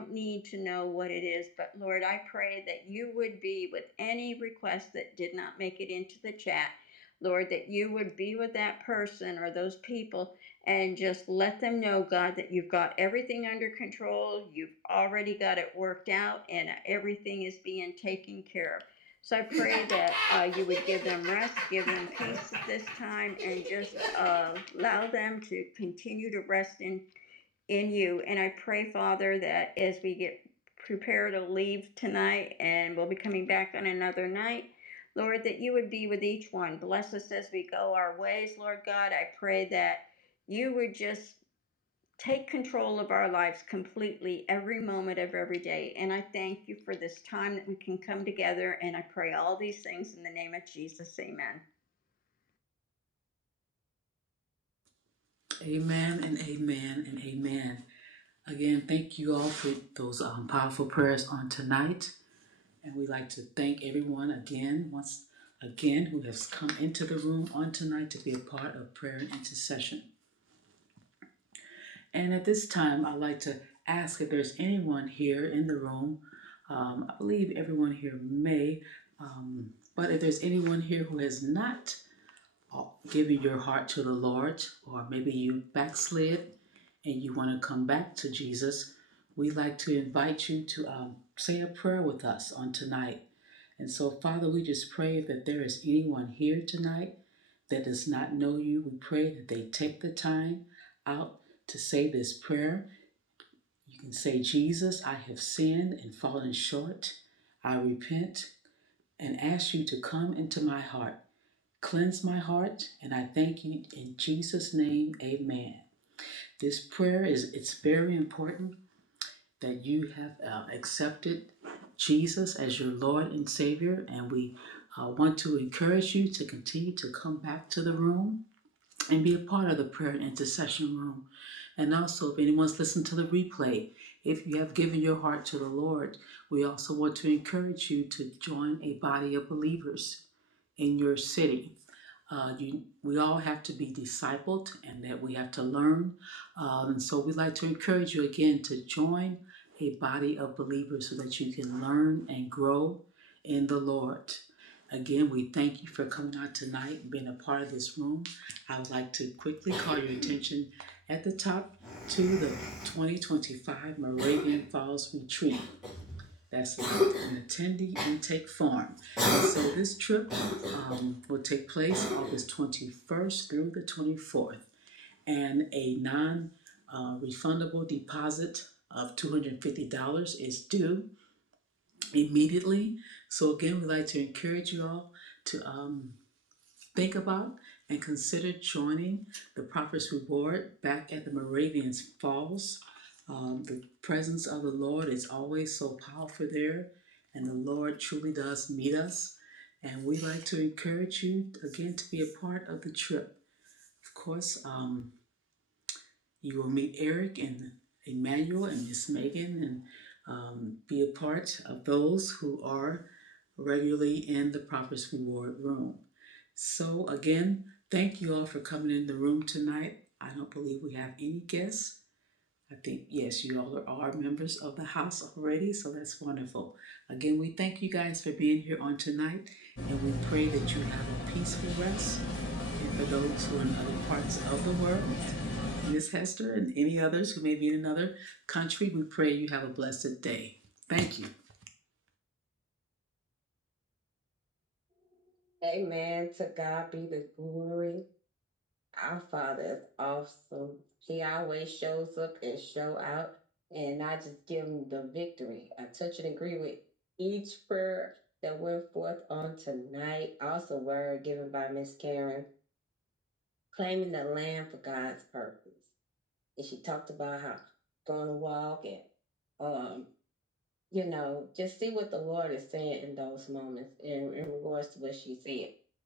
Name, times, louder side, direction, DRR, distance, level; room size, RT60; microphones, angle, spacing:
voice 1, 0.0-18.8 19.2-27.0 27.3-27.4 27.7-30.3 30.8-40.0 40.5-41.3 42.2-51.6, left 5 dB, 45° left, 11 dB, 0.3 m, -33 dB
Laughter, 19.5-25.3, right 1 dB, 45° right, 2.0 m, -33 dB
voice 2, 55.6-58.2 58.5-62.1 62.8-65.2 65.6-70.0 71.6-73.6 73.9-79.7 80.0-82.0 82.7-86.4 87.0-88.8 89.4-93.1 93.5-97.1 97.7-101.3 101.7-102.8 103.9-107.1 107.6-108.5 109.2-111.1 111.8-115.8 116.2-118.7 119.2-119.3 119.6-121.4 121.6-128.4 129.1-140.2 140.8-141.6 142.0-153.0 153.4-161.6 162.1-162.5 162.8-165.6 166.5-170.4 170.7-174.6 175.0-176.5 176.9-178.6 178.9-181.0 182.0-186.1 186.9-193.8 194.0-196.8 197.3-203.2 204.2-205.1 206.4-207.7 208.1-215.9 216.2-217.6 217.9-219.9 220.2-221.9 222.8-232.2 232.8-235.2 235.6-240.5 240.9-241.3, right 3 dB, 80° right, 6 dB, 0.7 m, -32 dB
Cough, 159.7-160.5 161.8-163.0 164.2-164.7 165.5-166.3 166.8-167.4 167.9-168.2 169.2-169.9 170.3-171.1 171.9-172.5, left 1 dB, ahead, 1.3 m, -33 dB
sound 1, 229.8-235.9, left 1 dB, 75° left, 1.1 m, -35 dB
voice 3, 245.6-248.0 248.9-250.7 251.0-253.3 253.7-256.8 257.2-258.1 258.4-262.5 263.7-265.7 266.6-267.6 268.1-269.0 269.6-270.1 270.9-275.7, right 1 dB, 25° right, 4 dB, 0.6 m, -36 dB
6.6 x 2.3 x 3.1 m, 0.38 s
head